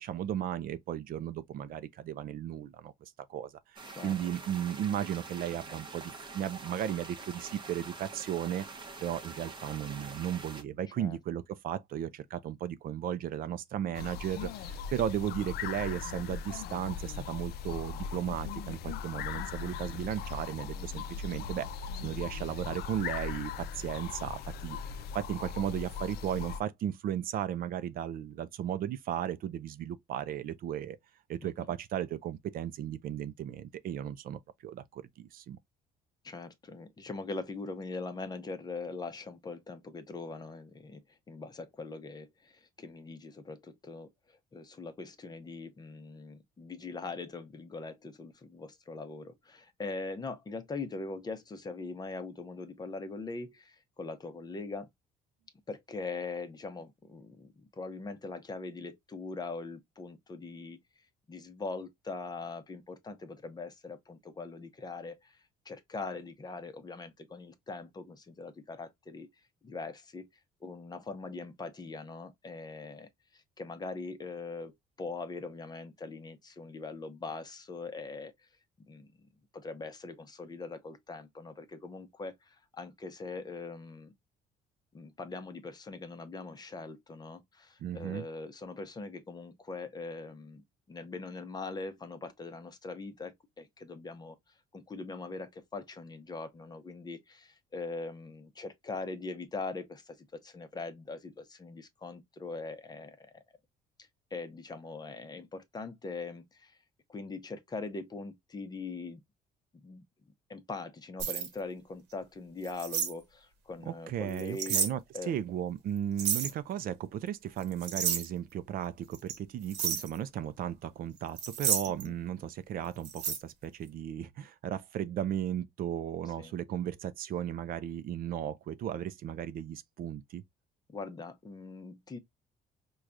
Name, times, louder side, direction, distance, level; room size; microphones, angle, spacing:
voice 1, 0.0-8.6 9.0-24.8 25.1-31.0 31.3-35.6 87.8-88.2 113.9-130.4, right 10 dB, 60° right, 0.4 m, -35 dB
mountain stream, 3.8-10.6, right 3 dB, 25° right, 0.9 m, -46 dB
voice 2, 3.9-4.2 11.0-11.2 20.8-20.9 31.4-31.7 36.2-41.0 41.3-44.1 44.5-54.9 55.7-60.8 61.3-65.4 65.7-69.3 69.6-70.3 70.6-73.1 73.3-78.3 78.8-79.1 79.5-84.1 84.9-90.6 90.9-94.4 94.7-100.2 100.4-103.3 104.3-106.8 107.1-109.2 109.8-110.0 110.5-114.8 115.1-115.4 122.0-122.1 126.4-126.5 130.9-132.2, left 3 dB, 25° left, 0.7 m, -42 dB
sound 1, 13.9-26.6, left 7 dB, 70° left, 0.4 m, -39 dB
sound 2, 111.2-111.5 112.6-113.1 114.3-114.9 116.2-116.5 117.6-118.3 119.1-119.4 119.7-120.1 121.4-122.1 123.0-123.4, right 8 dB, 80° right, 1.0 m, -30 dB
4.6 x 2.3 x 2.4 m
cardioid pair, 110°, 17 cm